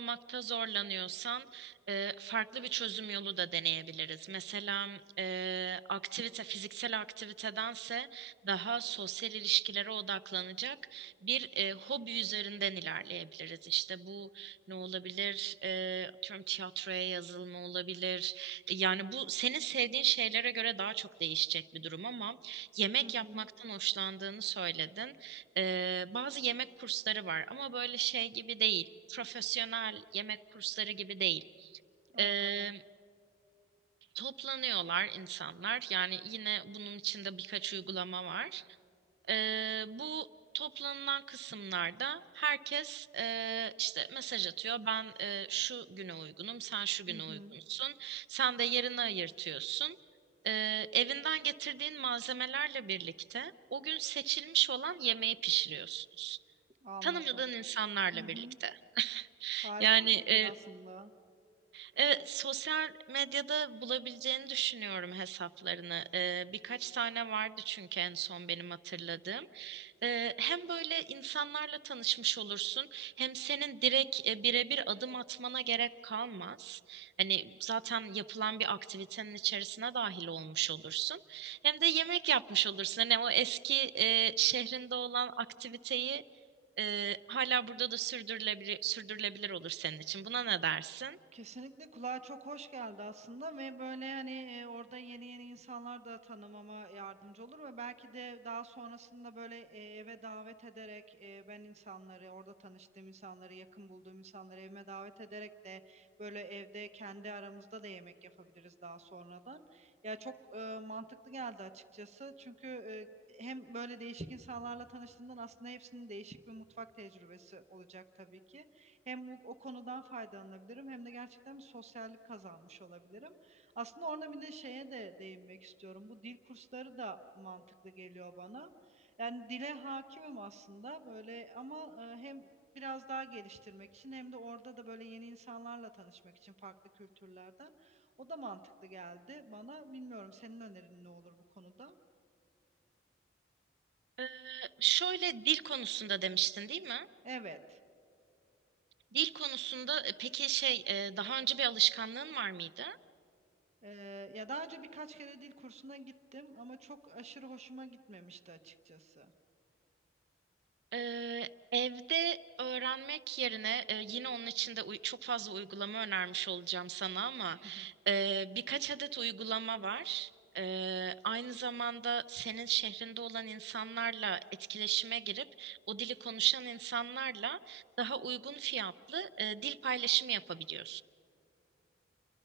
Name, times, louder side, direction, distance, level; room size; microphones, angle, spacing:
voice 1, 0.0-31.7 32.2-32.8 34.1-38.7 39.3-40.3 40.5-50.0 50.4-56.4 57.0-60.5 61.7-86.2 86.8-91.2 144.2-147.1 149.1-153.0 160.9-174.4 174.7-181.0, right 9 dB, 65° right, 0.5 m, -35 dB
voice 2, 23.0-23.5 32.1-32.7 47.1-47.6 56.8-57.5 58.1-58.6 59.6-60.2 60.4-61.1 91.3-132.5 132.7-142.0 147.2-147.8 153.8-159.3 167.5-167.9, right 3 dB, 35° right, 0.8 m, -46 dB
30.0 x 23.0 x 5.6 m
head